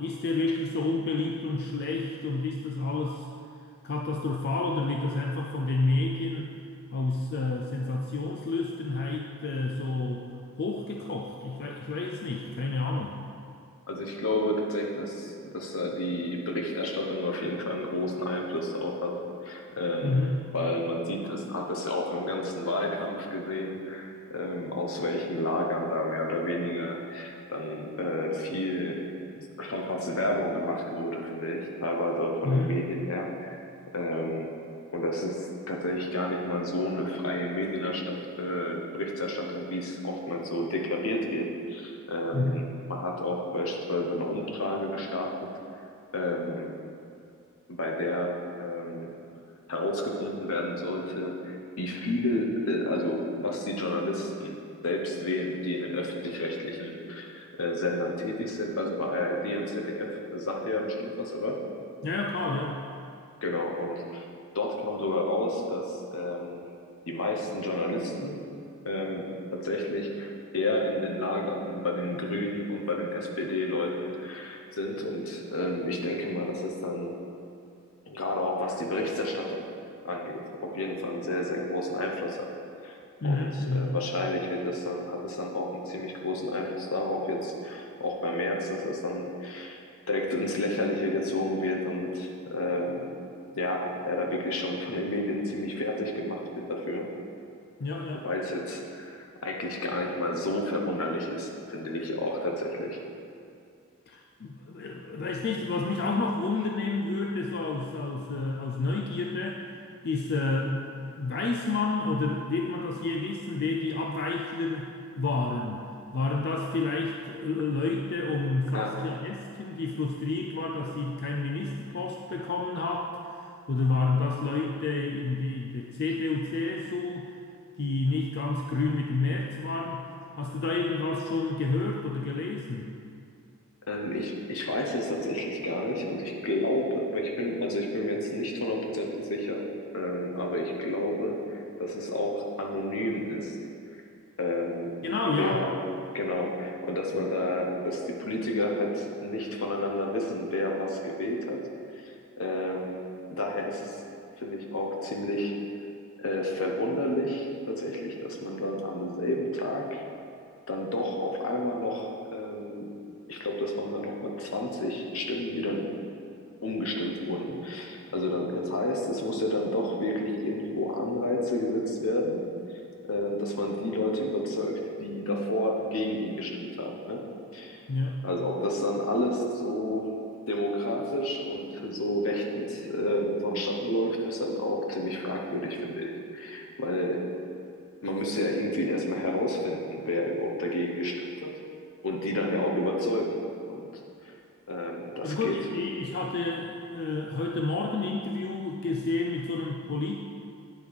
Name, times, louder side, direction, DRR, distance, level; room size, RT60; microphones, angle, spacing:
voice 1, 0.0-3.3 3.8-6.6 6.9-10.3 10.6-13.2 20.0-20.4 32.4-32.7 42.3-42.6 62.0-62.8 83.2-84.0 97.8-98.2 104.1-109.6 110.0-114.9 115.2-123.1 123.4-127.3 127.8-132.9 145.0-145.7 177.9-178.2 195.2-200.2, left 3 dB, 50° left, 1 dB, 0.4 m, -30 dB
voice 2, 13.9-19.1 19.4-20.2 20.5-29.0 29.4-33.6 33.9-34.5 34.9-45.4 46.1-46.7 47.7-49.2 49.7-54.6 54.8-61.5 63.4-64.2 64.5-66.6 67.1-68.4 68.8-77.2 78.1-79.7 80.0-82.5 82.8-83.0 83.2-89.8 90.1-93.1 93.5-97.1 98.1-103.0 118.7-119.1 133.9-139.6 139.9-143.6 143.9-144.0 144.4-145.0 145.2-145.7 146.1-151.6 151.9-153.0 153.4-154.0 154.4-155.5 156.2-160.0 160.7-162.9 163.3-165.9 166.6-172.4 173.0-177.2 177.5-177.8 178.2-180.1 180.5-187.3 188.0-191.5 192.0-193.4 193.7-193.9 194.2-194.3 194.7-195.7, left 1 dB, 75° left, 1 dB, 1.0 m, -30 dB
9.4 x 4.8 x 5.2 m, 2.4 s
head